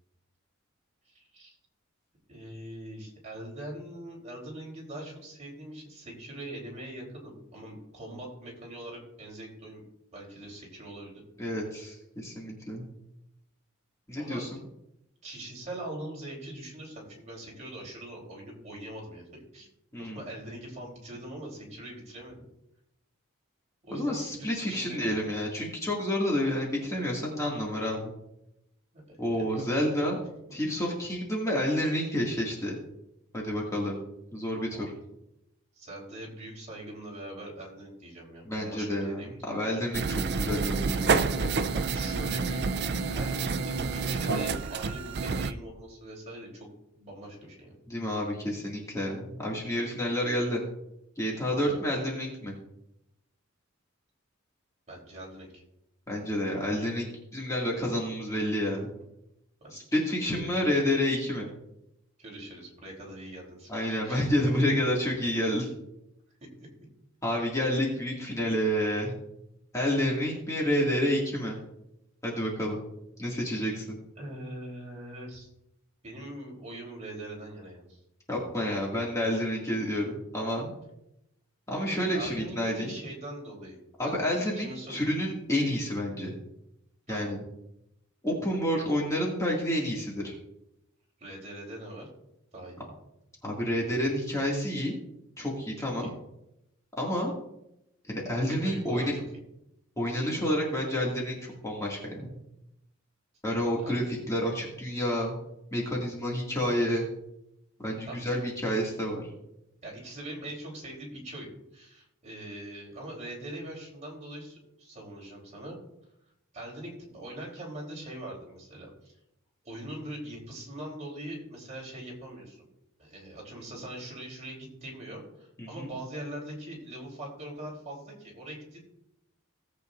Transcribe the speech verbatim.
Ee, Elden, Elden Ring'i daha çok sevdiğim için Sekiro'yu elemeye yakınım. Ama combat mekaniği olarak en zevkli oyun belki de Sekiro olabilir. Evet, kesinlikle. Ne Ama diyorsun? kişisel aldığım zevki düşünürsem, çünkü ben Sekiro'da aşırı zor oyunu oynayamadım yani. Normal Hmm. Elden Ring'i falan bitirdim ama Sekiro'yu bitiremedim. O O zaman yüzden Split Fiction diyelim yani. Çünkü çok zor da da yani bitiremiyorsan ne anlamı var abi? O yani Zelda, Tears of Kingdom ve Elden Ring eşleşti. Hadi bakalım. Zor bir tur. Zelda'ya büyük saygımla beraber Elden Ring diyeceğim ya. Bence de Başka bir ya. deneyim değil. Abi Elden Ring çok güzel. Abi şöyle her girdiğim köşede ayrı bir deneyim olması vesaire çok bambaşka bir şey yani. Değil mi abi kesinlikle. Abi şimdi yarı finaller geldi. G T A dört mü Elden Ring mi? Bence Elden Ring. Bence de ya. Elden Ring bizim galiba kazanmamız belli ya. Ben Split Fiction mı R D R iki mi? Görüşürüz. Buraya kadar iyi geldiniz. Aynen bence de buraya kadar çok iyi geldi. Abi geldik büyük finale. Elden Ring mi R D R iki mi? Hadi bakalım. Ne seçeceksin? Eee, benim oyum R D R'den yana yani. Yapma ya. Ben de Elden Ring diyorum. Ama ama şöyle bir Ya şey ikna benim edeyim. şeyden dolayı. Abi Ha, Elden Ring şimdi söyle. türünün en iyisi bence. Yani Tamam. open world oyunların belki de en iyisidir. R D R'de ne var? Daha iyi. A- Abi R D R'nin hikayesi iyi. Çok iyi tamam. İyi. Ama yani Elden Ring Oyun oyna olarak çok iyi. oynanış olarak bence Elden Ring çok bambaşka yani. Yani o grafikler, açık dünya, mekanizma, hikaye. Bence Ya, güzel bir hikayesi de var. ya ikisi de benim en çok sevdiğim iki oyun. Ee, ama R D R'yi ben şundan dolayı s- savunacağım sana. Elden Ring oynarken bende şey vardı mesela. Oyunun böyle yapısından dolayı mesela şey yapamıyorsun. Ee, atıyorum mesela sana şuraya şuraya git demiyor. Hı Ama hı. bazı yerlerdeki level farkları o kadar fazla ki oraya gittiğin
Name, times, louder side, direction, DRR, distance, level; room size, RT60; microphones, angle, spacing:
voice 1, 1.1-1.6 2.3-9.8 10.1-11.2 14.2-14.5 15.2-19.7 19.9-22.4 23.8-25.3 29.1-29.9 34.7-35.0 35.8-39.5 41.7-46.7 47.0-47.7 51.6-51.8 54.9-55.6 59.6-59.7 60.2-60.6 62.2-64.3 66.6-66.7 74.2-75.5 76.0-78.0 81.7-85.1 87.1-87.4 91.2-92.1 92.5-92.9 95.8-96.2 98.5-99.2 103.8-104.0 108.1-108.3 109.8-115.8 116.5-119.2 119.6-122.6 123.0-128.8, right 1 dB, 35° right, -2 dB, 3.6 m, -42 dB
voice 2, 11.4-12.9 14.1-14.5 19.9-20.2 23.9-28.1 29.2-30.2 30.5-32.8 33.3-34.0 34.3-34.7 38.5-41.5 47.9-50.6 51.2-52.5 56.1-58.9 59.7-61.5 63.7-65.7 67.2-69.1 69.7-71.6 72.2-72.8 73.2-74.0 78.3-80.7 81.7-82.9 84.0-86.3 87.1-87.4 88.2-90.4 93.4-95.0 95.4-96.1 97.0-97.3 98.1-99.1 100.0-102.4 103.4-105.3 105.7-107.1 107.8-109.2 125.6-125.9, equal, 15° left, -3 dB, 2.1 m, -29 dB
sound 1, 39.9-45.5, right 4 dB, 50° right, 0.5 m, -28 dB
18.0 x 8.3 x 2.5 m, 0.83 s
head